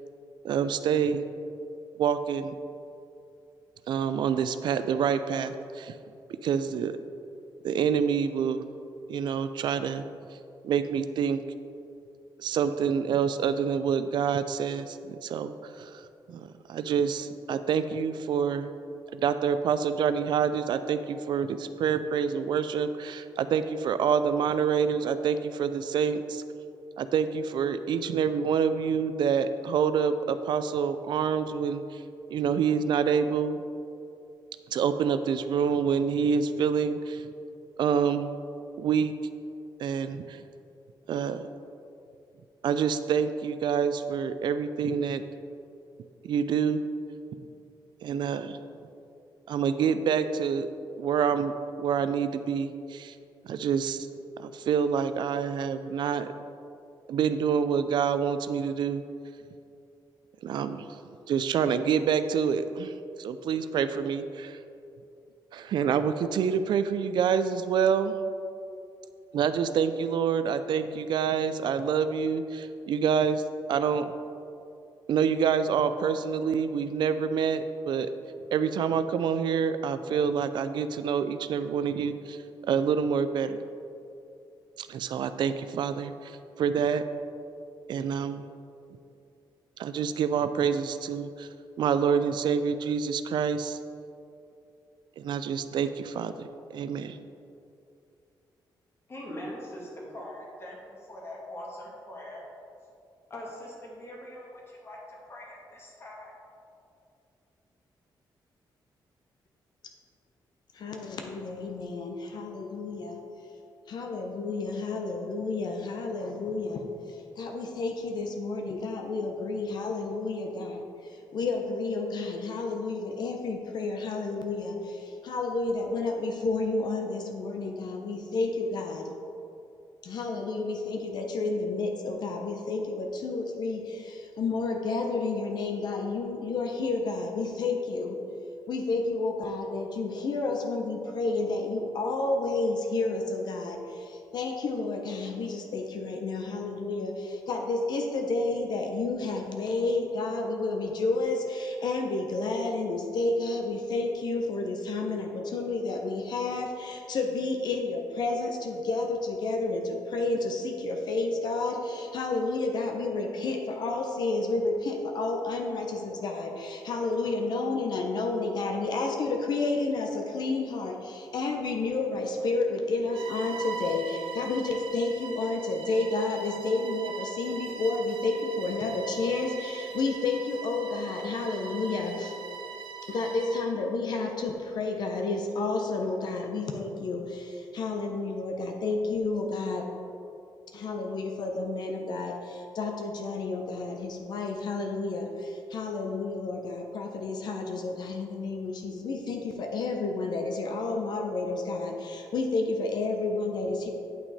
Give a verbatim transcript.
um, stay walking um, on this path, the right path, because the, the enemy will, you know, try to make me think something else other than what God says. And so uh, I just, I thank you for Doctor Apostle Johnny Hodges. I thank you for this prayer, praise, and worship. I thank you for all the moderators. I thank you for the saints. I thank you for each and every one of you that hold up Apostle arms when, you know, he is not able to open up this room, when he is feeling um, weak. And uh, I just thank you guys for everything that you do. And uh, I'm gonna get back to where I'm, where I need to be. I just, I feel like I have not been doing what God wants me to do, and I'm just trying to get back to it. So please pray for me, and I will continue to pray for you guys as well. And I just thank you, Lord. I thank you guys. I love you. You guys, I don't know you guys all personally. We've never met, but every time I come on here, I feel like I get to know each and every one of you a little more better. And so I thank you, Father, for that. And um, I just give all praises to my Lord and Savior, Jesus Christ. And I just thank you, Father. Amen. Amen, Sister Carmen. Thank you for that awesome prayer. Uh, Sister Miriam, would you like to pray at this time? Hallelujah, amen. Hallelujah. Hallelujah, hallelujah, hallelujah. God, we thank you this morning. God, we agree. Hallelujah, God. We agree, oh God. Hallelujah, with every prayer. Hallelujah. Hallelujah, that went up before you on this morning, God. We thank you, God. Hallelujah. We thank you that you're in the midst, oh God. We thank you with two or three or more gathered in your name, God. You you are here, God. We thank you. We thank you, oh God, that you hear us when we pray and that you always hear us, oh God. Thank you, Lord God. We just thank you right now. Hallelujah. God, this is the day that you have made. God, we will rejoice and be glad in this day, God. We thank you for this time and opportunity that we have to be in your presence, to gather together and to pray and to seek your face, God. Hallelujah, God. We repent for all sins. We repent for all unrighteousness, God. Hallelujah, known and unknown, God. And we ask you to create in us a clean heart and renew a right spirit within us on today. God, we just thank you on today, God. This day we never seen before. We thank you for another chance. We thank you, oh God. Hallelujah. God, this time that we have to pray, God, is awesome, oh God. We thank you. Hallelujah, Lord God. Thank you, oh God. Hallelujah for the man of God, Doctor Johnny, oh God, his wife, hallelujah, hallelujah, Lord God, Prophetess Hodges, oh God, in the name of Jesus. We thank you for everyone that is here, all moderators, God. We thank you for everyone that is here.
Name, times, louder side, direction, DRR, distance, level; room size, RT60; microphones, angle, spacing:
voice 1, 0.4-1.3 2.0-2.6 3.9-5.9 6.4-6.9 7.6-8.6 9.1-10.0 10.6-11.4 12.4-15.9 16.3-18.7 19.1-26.4 27.0-32.0 32.3-33.6 34.7-37.3 37.8-38.3 38.8-39.1 39.8-40.4 41.1-41.4 42.6-45.2 46.2-46.9 48.0-48.6 49.5-50.7 51.0-51.5 51.8-53.1 53.4-54.1 54.4-56.3 57.1-59.0 60.4-60.9 61.3-64.6 65.5-68.1 69.3-73.4 73.7-74.1 75.1-78.1 78.5-82.4 82.7-83.6 84.8-87.0 87.9-88.5 89.8-91.5 91.8-93.8 95.2-96.5 96.7-97.2, right 7 dB, 70° right, 11 dB, 0.4 m, -27 dB
voice 2, 99.1-102.4 103.3-106.3, left 1 dB, 30° left, -3 dB, 1.7 m, -42 dB
voice 3, 110.7-113.2 113.9-116.8 117.4-129.1 130.0-138.2 138.7-182.3 183.1-189.9 190.7-203.9, left 3 dB, 60° left, 3 dB, 0.7 m, -30 dB
Bowed string instrument, 173.1-183.7, right 5 dB, 90° right, 1.3 m, -41 dB
9.1 x 5.8 x 4.1 m, 2.6 s
wide cardioid pair, 145°, 8 cm